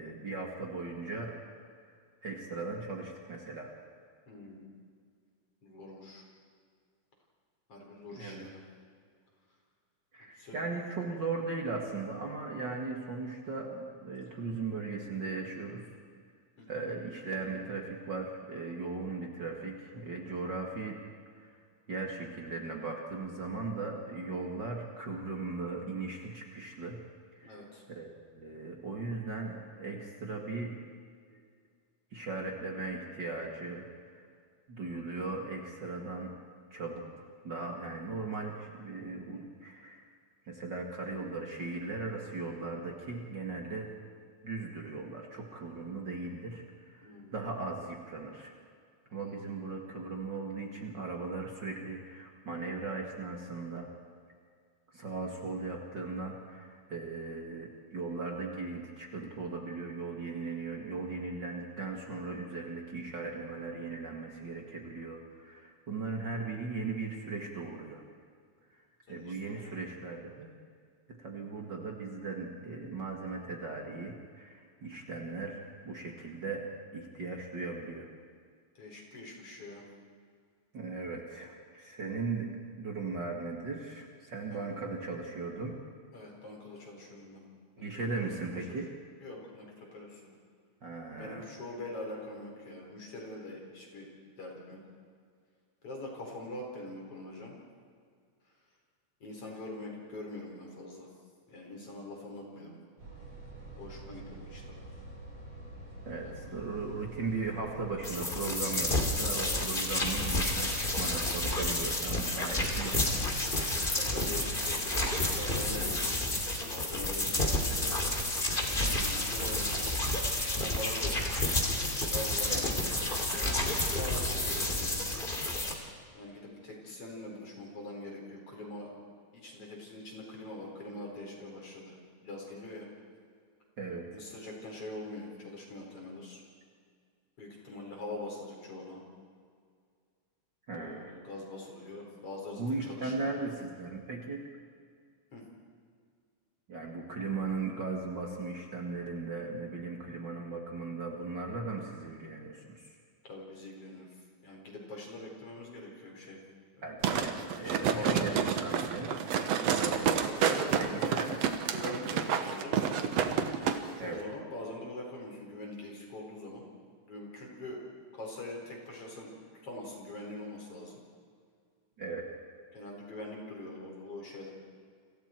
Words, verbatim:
bir hafta boyunca ekstradan çalıştık mesela. Hmm. Zormuş. Harbi zor iş. Yani. Yani çok zor değil aslında ama yani sonuçta e, turizm bölgesinde yaşıyoruz. E, işleyen bir trafik var, e, yoğun bir trafik ve coğrafi yer şekillerine baktığımız zaman da yollar kıvrımlı, inişli çıkışlı. Evet. E, e, o yüzden ekstra bir işaretleme ihtiyacı duyuluyor, ekstradan çabuk. Daha yani normal e, mesela karayolları, şehirler arası yollardaki genelde düzdür yollar. Çok kıvrımlı değildir. Daha az yıpranır. Ama bizim burada kıvrımlı olduğu için arabalar sürekli manevra esnasında sağa sol yaptığından e, yollarda girinti çıkıntı olabiliyor. Yol yenileniyor. Yol yenilendikten sonra üzerindeki işaretlemeler yenilenmesi gerekebiliyor. Bunların her biri yeni bir süreç doğuruyor. E, bu yeni süreçlerde e, tabii burada da bizden e, malzeme tedariği, işlemler bu şekilde ihtiyaç duyabiliyor. Değişik bir işmiş ya. Evet. Senin durumlar nedir? Sen evet. Bankada çalışıyordun. Evet, bankada çalışıyordum ben. Gişede misin peki? Yok, nakit operasyon. Benim şubeyle alakam yok ya. Müşterilerle hiçbir derdim yok. Biraz da kafam rahat benim bu konu hocam. İnsan görmek, görmüyorum ben fazla. Yani insana laf anlatmıyorum. Hoşuma gitmiyor işte. Evet, rutin bir hafta başında program yapıyoruz. Evet, programın dışına çıkmadan çalışabiliyoruz. Yani gidip teknisyenle buluşmak falan gerekiyor. Klima, içinde, hepsinin içinde klima var. Klimalar değişmeye başladı. Yaz geliyor ya. Evet. Sıcaktan şey olmuyor, çalışmıyor temeliz. Büyük ihtimalle hava basılacak çoğuna. Evet. Gaz basılıyor. Bazıları zaten çalışıyor. Bu işlemler mi sizden peki? Hı. Yani bu klimanın gaz basımı işlemlerinde, ne bileyim klimanın bakımında bunlarla da mı siz ilgileniyorsunuz? Tabii biz ilgileniyoruz. Yani gidip başında beklememiz gerekiyor bir şey. Evet. Çünkü kasayı tek başına tutamazsın, güvenliğin olması lazım. Evet. Genelde güvenlik duruyor o, o şey.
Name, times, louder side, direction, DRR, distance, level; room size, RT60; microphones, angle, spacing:
voice 1, 0.0-1.3 2.2-3.7 8.1-8.5 10.1-15.9 16.7-21.0 21.4-21.6 21.9-27.0 27.4-30.8 31.3-31.4 32.1-34.3 34.7-36.3 36.7-40.0 40.5-43.9 44.4-48.5 49.1-53.9 54.9-68.0 69.1-70.5 71.2-76.6 76.9-78.1 80.7-82.5 82.8-85.8 87.8-88.9 90.8-91.5 106.0-113.4 122.4-122.7 133.8-134.1 140.7-141.1 142.6-144.4 146.7-152.9 156.8-159.1 159.8-160.5 160.8-161.4 164.0-164.2 172.0-172.3, right 3 dB, 40° right, 0 dB, 2.3 m, -38 dB
voice 2, 4.3-4.6 5.6-6.2 7.7-8.6 10.4-10.6 16.6-16.8 27.4-27.8 47.0-47.4 49.1-49.5 69.1-69.7 78.8-79.8 84.5-84.7 86.1-87.4 87.8-87.9 88.2-88.6 89.2-90.2 91.2-94.1 94.4-94.8 95.8-97.5 99.2-101.1 101.5-102.8 103.8-104.8 106.1-106.6 114.0-116.1 116.7-118.0 118.6-119.8 120.5-121.5 122.0-124.9 126.1-128.9 129.3-132.9 134.1-136.4 137.4-139.0 140.7-143.4 145.3-145.4 153.3-154.1 154.4-156.4 156.8-156.9 157.3-157.5 157.7-158.6 159.5-160.1 160.4-161.4 161.7-162.9 164.0-166.6 167.1-167.8 168.1-169.3 169.6-171.0 172.7-174.5, left 2 dB, 50° left, -1 dB, 5.5 m, -43 dB
sound 1, 103.0-108.1, right 2 dB, 90° right, 9.5 m, -47 dB
sound 2, 108.0-125.7, left 1 dB, 20° left, 2.6 m, -30 dB
sound 3, 157.0-163.8 164.1-164.2, right 7 dB, 65° right, 2.2 m, -29 dB
30.0 x 26.0 x 4.6 m, 2.1 s
omnidirectional pair, 3.4 m